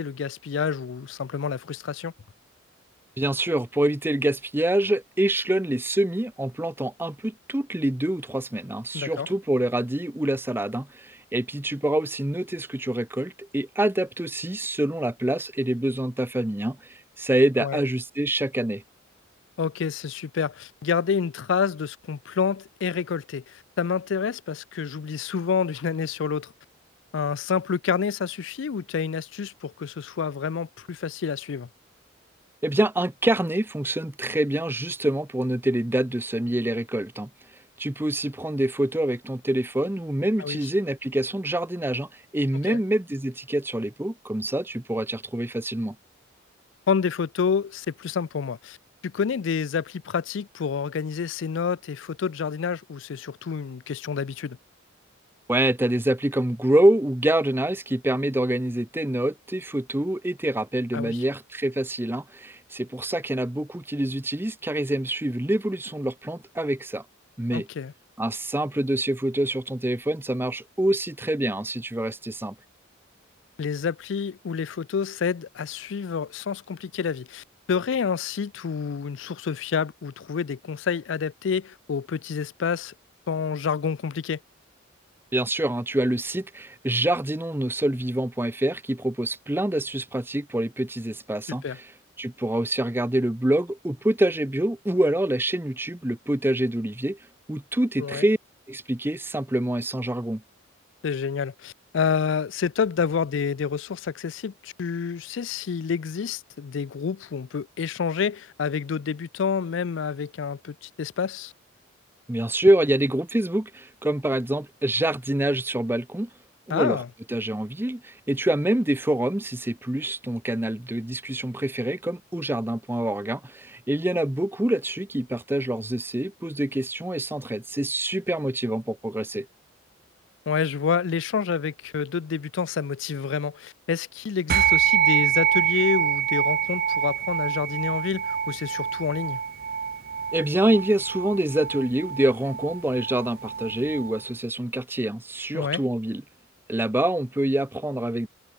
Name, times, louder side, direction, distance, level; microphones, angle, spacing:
voice 1, 0.0-2.1 8.9-9.3 17.6-17.8 19.6-26.5 27.1-31.7 40.4-40.6 42.7-42.8 46.9-48.8 49.0-54.6 60.9-61.2 67.5-67.9 73.6-82.9 83.3-84.4 91.6-91.8 98.0-98.2 101.0-111.5 116.7-117.1 130.5-139.4 145.5-145.8, left 6 dB, 70° left, 0.4 m, -28 dB
voice 2, 3.2-18.8 32.6-37.3 37.8-46.0 55.5-67.0 67.4-67.7 68.2-72.5 85.3-91.6 92.2-97.2 97.5-98.4 98.7-100.4 112.3-116.3 116.7-117.0 117.3-129.5 140.3-146.2 146.7-148.3, right 1 dB, 10° right, 0.7 m, -26 dB
sound 1, 134.5-144.2, right 8 dB, 50° right, 0.7 m, -25 dB
head